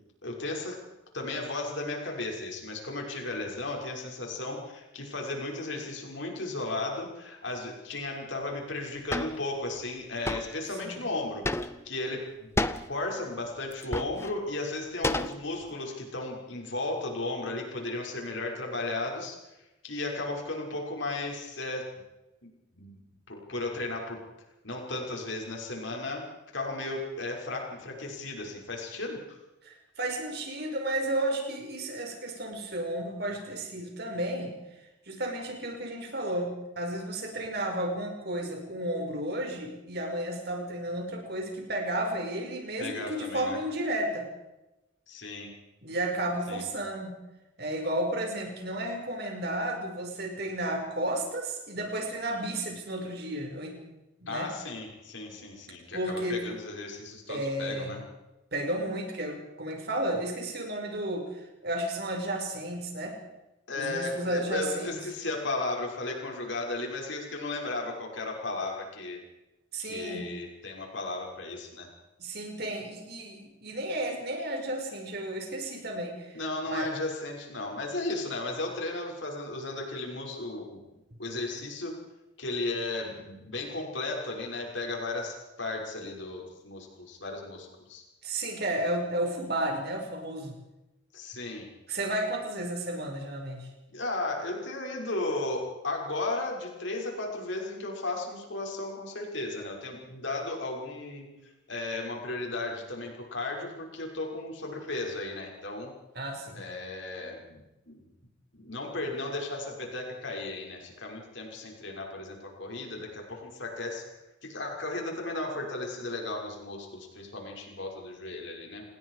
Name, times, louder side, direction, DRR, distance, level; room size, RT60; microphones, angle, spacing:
voice 1, 0.2-0.8 1.1-12.5 12.9-19.4 19.8-21.9 22.7-23.0 23.3-24.2 24.6-26.2 26.5-29.4 42.8-43.6 45.1-45.5 46.5-46.6 54.3-58.0 63.7-69.2 69.8-71.9 76.3-80.8 81.2-81.9 82.4-88.0 91.1-91.7 93.9-101.3 101.7-105.9 106.5-107.6 107.9-108.1 108.5-114.0 114.4-118.8, left 2 dB, 65° left, 0 dB, 6.2 m, -35 dB
sound 1, 9.1-9.4 10.3-10.5 11.4-11.9 12.6-12.9 13.7-14.3 15.0-15.7, left 2 dB, 15° left, 0.8 m, -30 dB
voice 2, 29.6-34.5 35.1-44.3 45.8-47.2 47.6-53.8 54.2-54.5 55.9-56.4 57.3-57.9 58.5-63.2 63.7-65.0 69.7-70.3 72.2-76.4 76.7-76.9 88.2-90.5 91.9-93.7 106.2-106.6, right 1 dB, 50° right, 3 dB, 5.5 m, -32 dB
28.0 x 19.5 x 5.0 m, 0.97 s
head